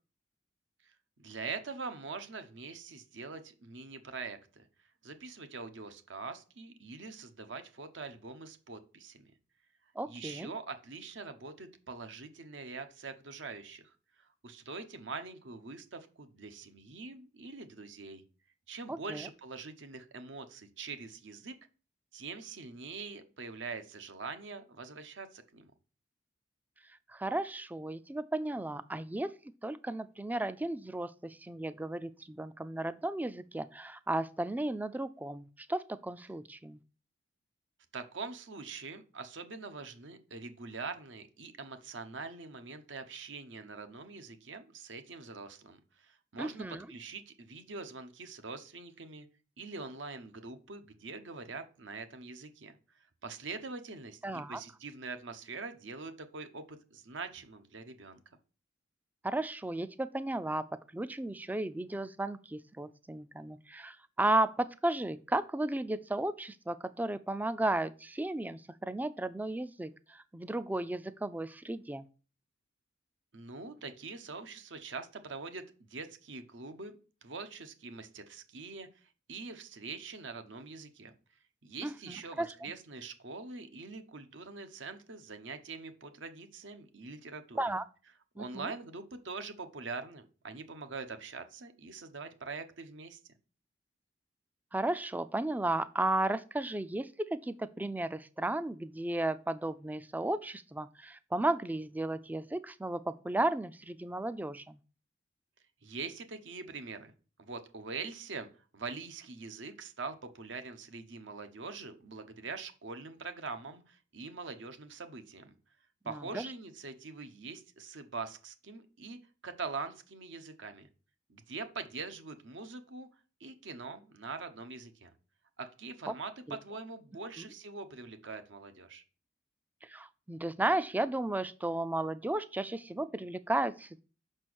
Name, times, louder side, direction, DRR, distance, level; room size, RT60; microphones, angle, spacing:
voice 1, 0.8-4.7 5.0-9.3 10.1-18.2 18.7-21.6 22.1-25.7 37.9-49.3 49.6-58.2 73.3-81.1 81.6-87.6 88.4-93.2 105.8-107.1 107.4-108.5 108.7-115.5 116.0-120.9 121.3-123.1 123.4-125.1 125.6-129.0, right 4 dB, 75° right, 8 dB, 0.9 m, -44 dB
voice 2, 10.0-10.5 18.9-19.2 27.1-29.3 29.6-36.8 46.4-46.9 54.2-54.6 59.2-60.7 60.9-72.1 81.8-82.5 87.6-87.8 88.4-88.7 94.7-104.8 116.1-116.5 129.8-134.0, right 2 dB, 10° right, 14 dB, 0.3 m, -34 dB
6.0 x 4.5 x 6.2 m, 0.36 s
head